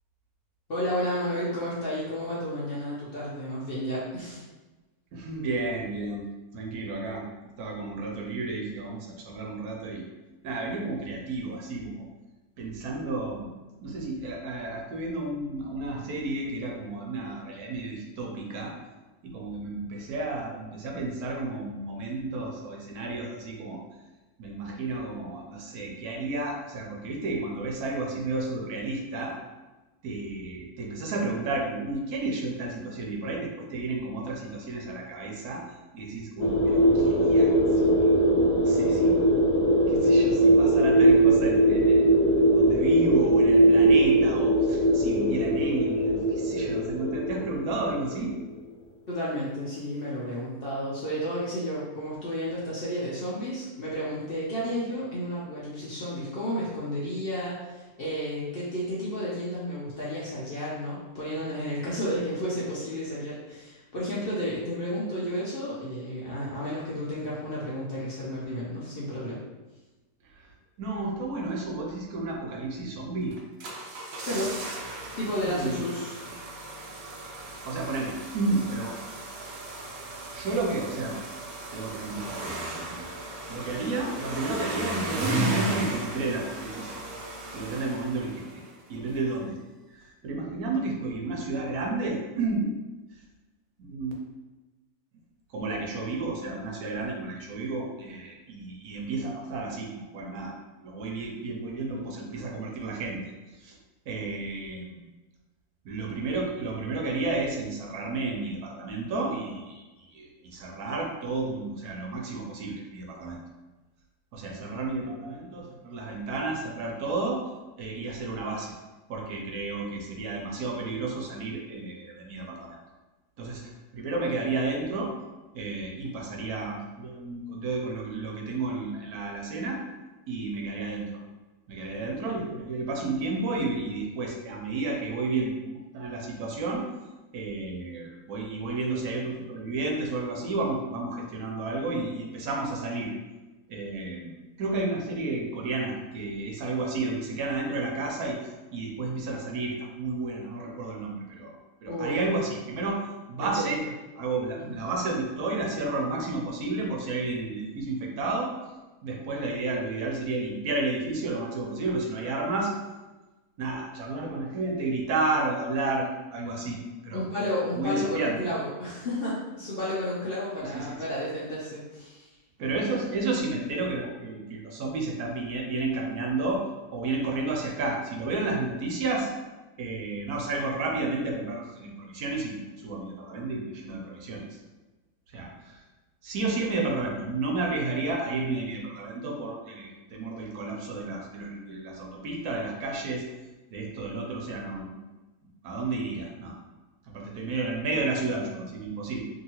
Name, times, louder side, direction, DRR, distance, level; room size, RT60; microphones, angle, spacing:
voice 1, 0.7-4.4 49.1-69.4 74.3-74.5 75.2-76.4 151.9-152.3 153.4-153.7 154.6-154.8 167.1-172.3, equal, 55° left, -7 dB, 0.6 m, -32 dB
voice 2, 5.1-6.2 6.5-7.2 7.6-10.0 10.4-11.9 12.6-13.5 13.8-18.7 19.2-23.8 24.4-29.4 30.0-35.6 35.9-37.5 37.8-38.1 38.6-39.2 39.9-48.3 70.3-70.5 70.8-73.4 75.4-75.8 77.4-79.0 80.3-81.2 81.7-83.1 83.5-87.0 87.5-88.6 88.9-89.6 89.9-92.7 93.8-94.1 95.5-100.6 100.8-103.2 103.6-103.8 104.1-105.0 105.8-109.8 110.1-113.4 114.3-117.4 117.8-118.7 119.1-122.8 123.4-125.1 125.5-129.8 130.3-131.1 131.7-136.9 137.3-143.1 143.7-144.3 144.6-148.4 148.7-151.5 151.8-153.0 153.3-153.8 154.2-158.5 159.0-162.7 163.6-167.3 167.7-168.4 170.6-171.0 172.6-179.3 179.8-184.6 185.3-185.8 186.2-193.2 193.7-194.9 195.4-196.6 197.1-199.2, right 3 dB, 80° right, 0 dB, 1.1 m, -32 dB
sound 1, 36.4-48.3, right 1 dB, 70° left, 1.0 m, -21 dB
sound 2, 73.3-88.8 89.1-89.2, right 1 dB, 65° right, 0.6 m, -36 dB
2.8 x 2.7 x 2.8 m, 1.1 s
omnidirectional pair, 1.6 m